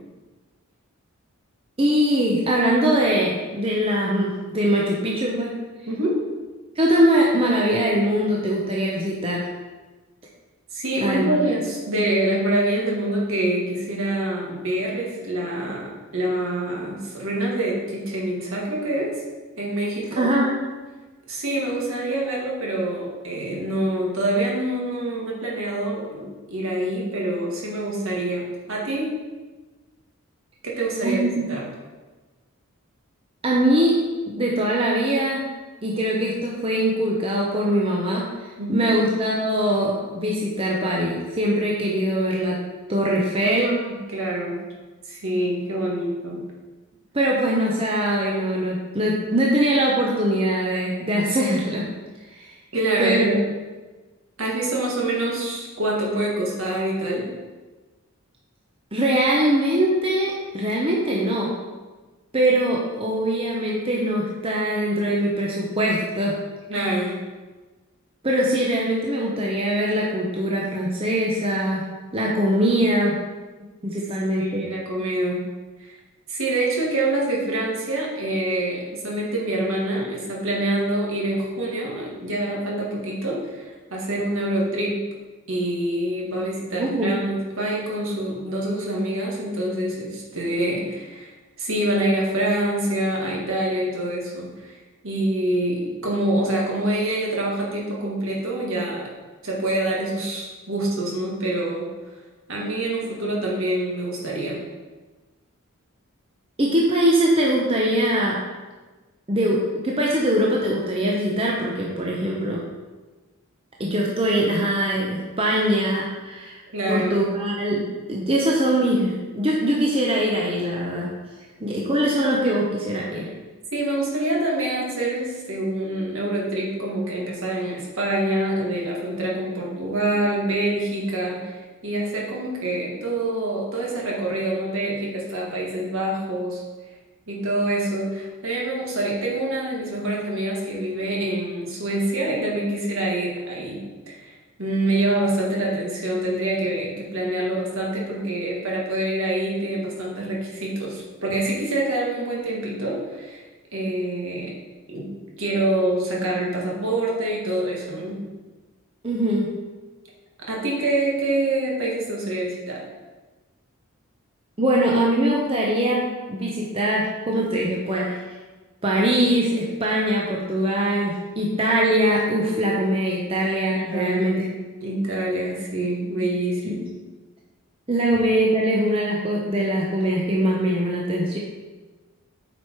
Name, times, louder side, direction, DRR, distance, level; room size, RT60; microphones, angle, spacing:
voice 1, 1.8-5.5 6.8-9.5 11.0-11.3 20.2-20.6 31.0-31.2 33.4-34.0 34.3-35.4 35.8-42.6 42.9-43.7 47.1-51.8 52.3-52.5 53.0-53.2 58.9-61.5 62.3-66.3 66.7-67.0 68.2-71.8 72.1-73.1 73.8-74.6 86.8-87.1 106.6-108.4 109.3-112.6 113.8-116.6 116.9-121.1 121.6-123.3 159.0-159.5 164.6-168.2 168.8-174.5 177.9-181.4, right 1 dB, 25° right, -3 dB, 0.8 m, -22 dB
voice 2, 5.9-6.2 10.7-19.2 19.6-20.3 21.3-29.1 30.6-31.6 38.6-38.9 43.4-44.6 45.1-46.4 52.7-53.4 54.4-57.3 66.7-67.2 74.3-75.5 75.8-76.0 76.3-85.0 85.5-91.3 91.6-94.8 95.0-99.1 99.4-101.9 102.5-104.6 116.7-117.2 123.7-136.6 137.3-143.8 144.1-153.4 153.7-154.5 154.9-155.1 155.4-158.2 160.4-162.8 173.9-174.2 174.8-176.9, right 1 dB, 70° right, -3 dB, 1.9 m, -26 dB
7.9 x 4.8 x 4.6 m, 1.3 s
head